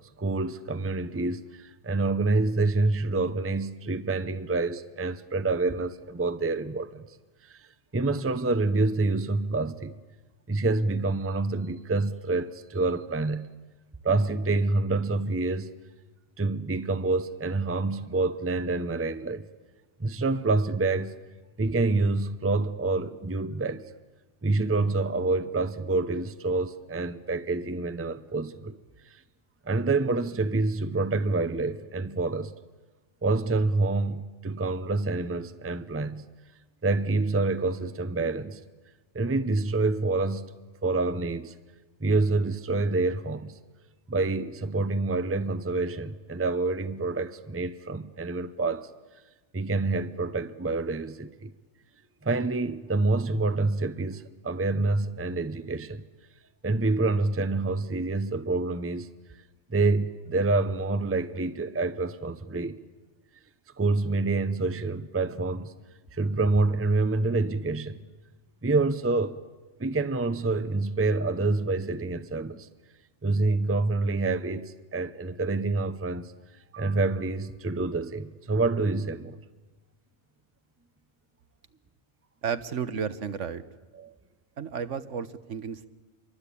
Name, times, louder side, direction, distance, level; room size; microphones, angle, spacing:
voice 1, 0.2-7.0 7.4-7.6 7.9-9.9 10.5-13.5 14.0-15.7 16.4-19.4 20.0-21.1 21.6-23.8 24.4-28.8 29.1-29.2 29.6-32.5 33.2-36.3 36.8-38.6 39.1-40.5 40.8-41.5 42.0-43.5 44.1-48.9 49.5-51.5 52.2-56.0 56.6-59.1 59.7-62.8 63.8-65.7 66.1-68.0 68.6-69.4 69.8-72.7 73.2-76.3 76.7-79.4 83.9-84.1, right 3 dB, 15° right, 0.7 m, -27 dB
voice 2, 82.4-83.6 84.6-85.9, right 7 dB, 70° right, 1.3 m, -32 dB
27.5 x 23.0 x 8.5 m
omnidirectional pair, 1.3 m